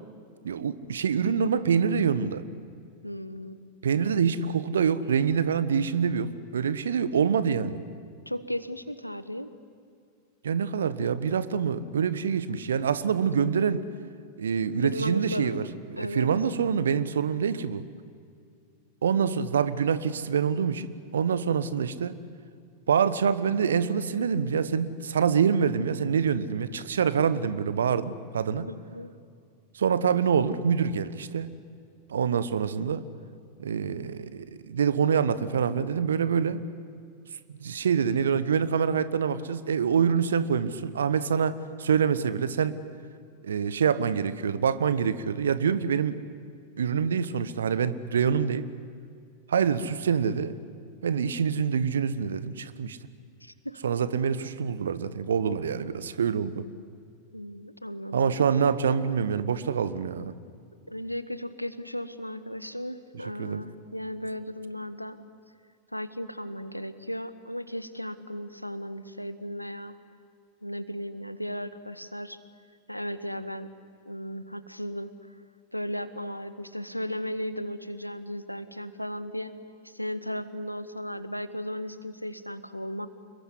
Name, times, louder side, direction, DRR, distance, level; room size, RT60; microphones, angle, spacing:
voice 1, 0.4-2.4 3.8-7.8 10.4-13.9 14.4-15.6 15.9-17.8 19.0-22.2 22.9-28.7 29.7-31.5 32.1-33.0 33.6-36.6 37.6-42.8 43.4-46.2 46.8-48.7 49.5-50.5 51.0-53.0 53.8-56.6 58.1-60.4 63.4-63.6, right 7 dB, 65° right, 15 dB, 1.2 m, -26 dB
voice 2, 3.0-3.6 8.3-9.5 14.8-15.7 16.0-16.3 28.7-29.1 53.4-53.8 57.3-58.3 60.9-65.2 65.9-69.9 70.6-72.4 72.9-73.7 74.0-75.1 75.7-79.5 79.8-83.1, equal, 90° left, 13 dB, 1.2 m, -35 dB
27.5 x 22.0 x 9.8 m, 2.3 s
figure-of-eight pair, 90°, 0 cm